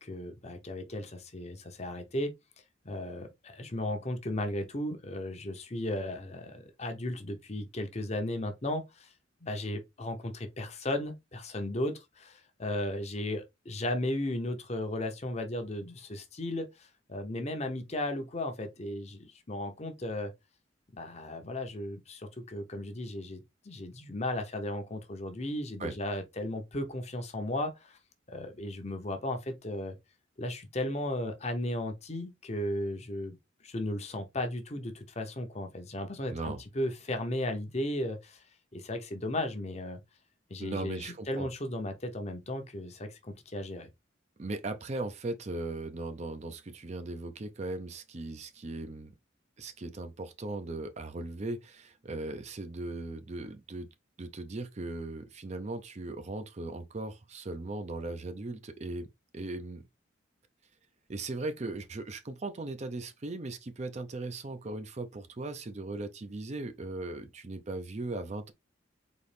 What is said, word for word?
que, bah, qu'avec elle ça s'est ça s'est arrêté. Heu, je me rends compte que malgré tout, heu, je suis, heu, adulte depuis quelques années maintenant. Bah, j'ai rencontré personne, personne d'autre. Heu, j'ai jamais eu une autre relation, on va dire, de de ce style, heu, mais même amicale ou quoi, en fait et je je me rends compte, heu, bah, voilà, je surtout que, comme je dis, j'ai j'ai j'ai du mal à faire des rencontres aujourd'hui. J'ai Ouais. déjà tellement peu confiance en moi, heu et je me vois pas, en fait, heu, là, je suis tellement, heu, anéanti que je je ne le sens pas du tout de toute façon, quoi, en fait. J'ai l'impression d'être un Non. petit peu fermé à l'idée, heu et c'est vrai que c'est dommage, mais heu, j'ai Non, j'ai mais je j'ai tellement de comprends. choses dans ma tête en même temps que c'est vrai que c'est compliqué à gérer. Mais après, en fait, heu, dans dans dans ce que tu viens d'évoquer quand même, ce qui ce qui est, mmh, ce qui est important de à relever, heu, c'est de de de de te dire que finalement tu rentres encore seulement dans l'âge adulte et et mmh et c'est vrai que je je comprends ton état d'esprit, mais ce qui peut être intéressant encore une fois pour toi, c'est de relativiser, heu, tu n'es pas vieux à vingt ans.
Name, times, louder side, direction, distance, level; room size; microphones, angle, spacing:
voice 1, 0.0-2.3 2.8-9.1 9.4-20.3 20.9-28.0 28.3-30.0 30.4-33.4 33.6-38.4 38.7-40.0 40.5-43.9, left 1 dB, 35° left, 0.8 m, -35 dB
voice 2, 36.3-36.6 40.6-41.5 44.4-49.1 49.6-53.9 54.2-59.1 59.3-59.8 61.1-68.5, right 2 dB, 35° right, 0.5 m, -38 dB
4.1 x 3.0 x 3.4 m
head